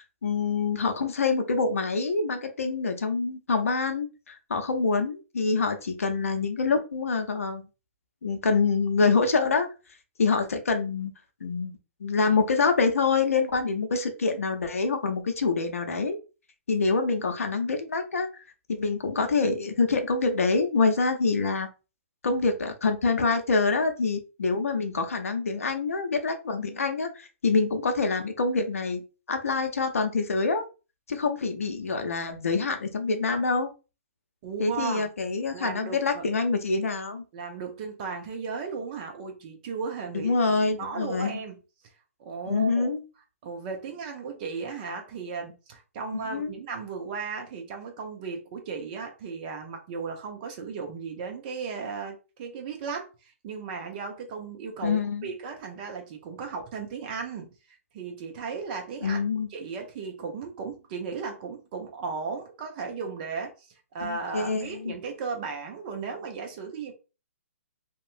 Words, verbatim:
Ừm, họ không xây một cái bộ máy marketing ở trong phòng ban, họ không muốn, thì họ chỉ cần là những cái lúc mà, ờ, ừm, cần người hỗ trợ đó, thì họ sẽ cần, ừm, làm một cái job đấy thôi, liên quan đến một cái sự kiện nào đấy hoặc là một cái chủ đề nào đấy. Thì nếu mà mình có khả năng viết lách á, thì mình cũng có thể thực hiện công việc đấy. Ngoài ra thì là công việc, ờ, content writer đó, thì nếu mà mình có khả năng tiếng Anh á, viết lách bằng tiếng Anh á, thì mình cũng có thể làm cái công việc này apply cho toàn thế giới á, chứ không phải bị, gọi là, giới hạn ở trong Việt Nam đâu. Thế thì, Wow! à, cái khả Làm năng được, viết lách ờ tiếng Anh của chị thế nào? làm được trên toàn thế giới luôn á hả? Ôi, chị chưa có hề nghĩ Đúng đến rồi, đúng đó luôn á rồi. em. Ừm Ồ! hứm. Ồ, về tiếng Anh của chị á hả, thì, ờ, trong, Ừm a, hứm. những năm vừa qua á, thì trong cái công việc của chị á, thì, à, mặc dù là không có sử dụng gì đến cái, a, cái cái viết lách, nhưng mà do cái công yêu cầu công Ừm. việc á, thành ra là chị cũng có học thêm tiếng Anh. Thì chị thấy là tiếng Anh của Ừm. chị á, thì cũng cũng chị nghĩ là cũng cũng ổn, có thể dùng để, Ô ờ, viết kê. những cái cơ bản, rồi nếu mà giả sử cái gì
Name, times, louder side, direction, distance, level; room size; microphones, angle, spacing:
voice 1, 0.2-7.7 8.2-9.7 10.2-11.1 11.4-11.7 12.0-16.2 16.7-18.3 18.7-21.7 22.2-29.0 29.3-30.6 31.1-33.7 34.6-37.2 40.1-41.4 42.5-43.0 46.1-46.5 54.8-55.3 59.0-59.5 64.0-64.9, left 4 dB, 75° left, 0.6 m, -26 dB
voice 2, 34.4-35.1 35.5-36.3 37.3-40.3 40.8-41.6 42.2-42.9 43.4-59.2 59.5-66.9, right 5 dB, 35° right, 0.7 m, -36 dB
2.8 x 2.3 x 2.5 m
figure-of-eight pair, 130°, 8 cm